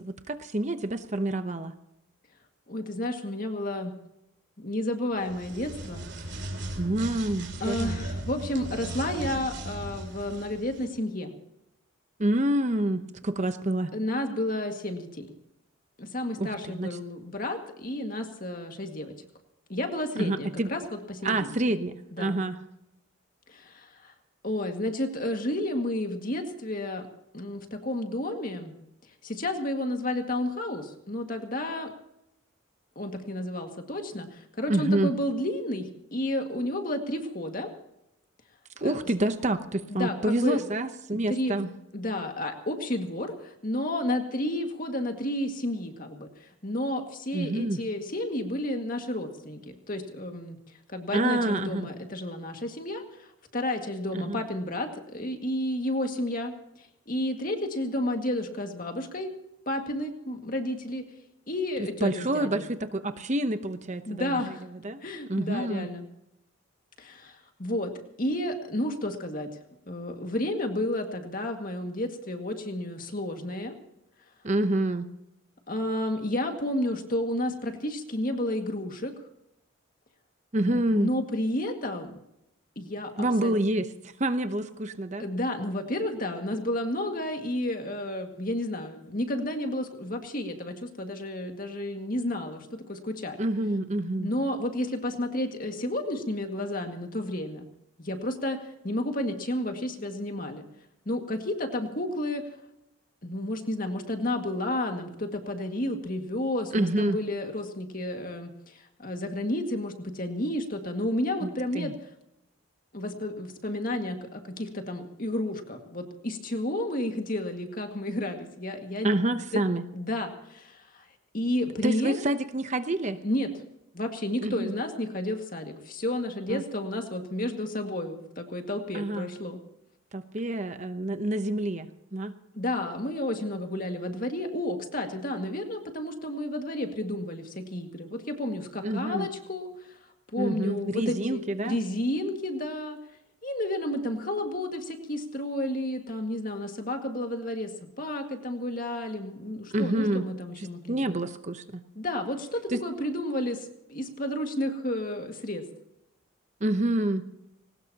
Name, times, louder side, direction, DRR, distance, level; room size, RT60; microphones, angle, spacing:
voice 1, 0.0-1.7 6.8-8.0 12.2-13.9 16.4-16.9 20.2-20.7 21.2-22.6 34.7-35.1 38.8-41.7 47.3-47.8 51.1-51.9 54.1-54.4 61.8-64.5 64.8-65.0 65.3-65.9 74.4-75.1 80.5-81.1 83.2-85.3 93.4-94.3 106.7-107.2 111.4-111.9 119.0-119.8 121.8-123.2 124.4-124.7 126.5-126.6 128.9-129.3 130.1-132.3 138.8-139.3 140.4-141.8 149.7-150.3 150.9-151.8 152.7-152.8 156.6-157.3, right 1 dB, 35° right, 9 dB, 0.8 m, -28 dB
voice 2, 2.7-3.9 4.6-6.7 7.6-11.3 13.9-15.3 16.0-19.1 19.7-21.6 22.1-22.3 23.5-24.1 24.4-27.1 27.3-28.7 29.2-31.9 33.0-37.7 38.8-39.0 39.9-40.6 41.3-41.6 41.9-59.3 59.7-61.0 61.5-62.7 64.1-64.7 65.0-66.1 67.0-67.9 68.2-69.5 69.9-73.8 75.7-79.1 80.6-82.2 82.8-83.1 83.4-83.5 85.2-93.4 94.2-97.7 98.0-100.6 101.1-102.4 103.2-111.9 112.9-119.1 119.5-119.6 119.9-121.1 121.3-122.2 123.2-123.5 123.9-129.6 132.5-140.0 140.3-143.0 143.4-151.2 152.0-155.6, left 1 dB, 40° left, 4 dB, 2.0 m, -31 dB
sound 1, 5.2-10.9, right 1 dB, 55° right, 2.8 m, -37 dB
21.5 x 19.0 x 2.9 m, 0.84 s
head